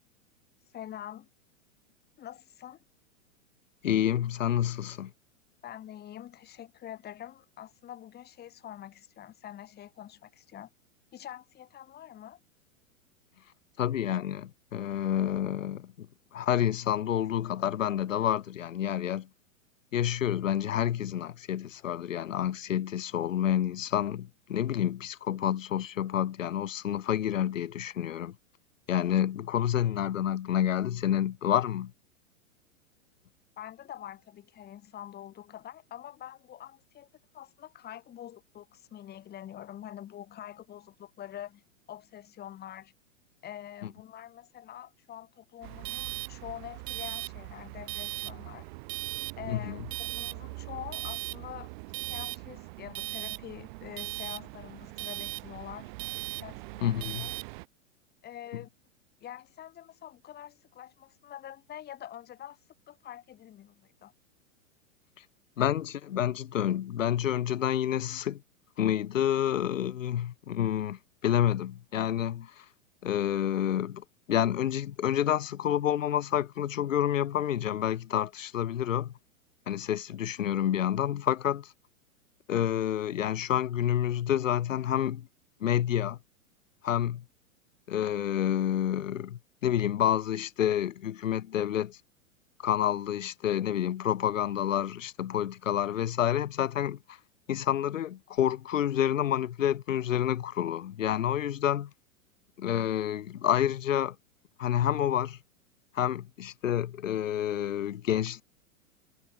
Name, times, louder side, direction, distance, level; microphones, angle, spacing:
voice 1, 0.7-1.3 2.2-2.8 5.6-10.7 11.1-12.4 33.6-37.1 37.3-41.6 41.9-42.9 43.4-48.7 49.4-51.7 52.1-55.9 56.3-57.3 58.2-58.7 59.2-62.6 62.9-64.1, left 11 dB, 25° left, 2.3 m, -45 dB
voice 2, 3.8-5.1 13.8-16.1 16.3-19.3 19.9-28.3 28.9-31.9 49.5-49.8 56.8-57.3 65.6-68.4 68.8-72.7 73.0-79.1 79.7-81.7 82.5-85.3 85.6-86.2 86.8-87.2 87.9-92.0 92.6-97.2 97.5-101.9 102.6-104.2 104.6-105.4 105.9-108.4, left 10 dB, 65° left, 2.0 m, -29 dB
sound 1, 45.6-57.7, right 29 dB, 35° right, 0.7 m, -39 dB
figure-of-eight pair, 105°, 41 cm